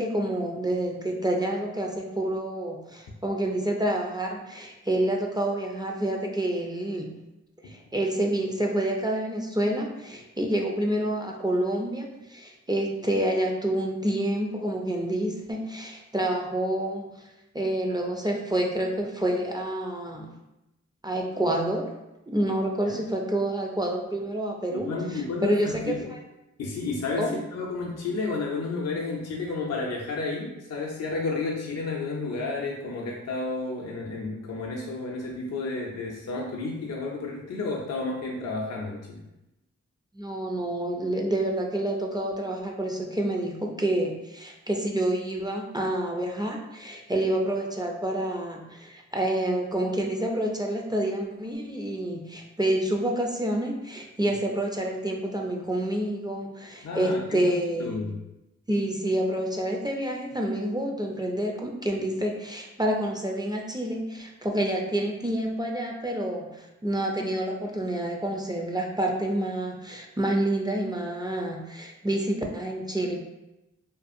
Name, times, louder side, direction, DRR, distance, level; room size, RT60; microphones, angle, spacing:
voice 1, 0.0-7.1 7.6-17.2 17.5-20.3 21.0-21.9 22.3-25.9 27.2-27.4 40.1-58.0 58.7-73.2, right 1 dB, 15° right, 0 dB, 0.4 m, -28 dB
voice 2, 24.7-26.1 26.6-39.2 56.8-58.2, left 3 dB, 60° left, -2 dB, 0.5 m, -31 dB
2.6 x 2.3 x 2.5 m, 0.94 s
cardioid pair, 45°, 30 cm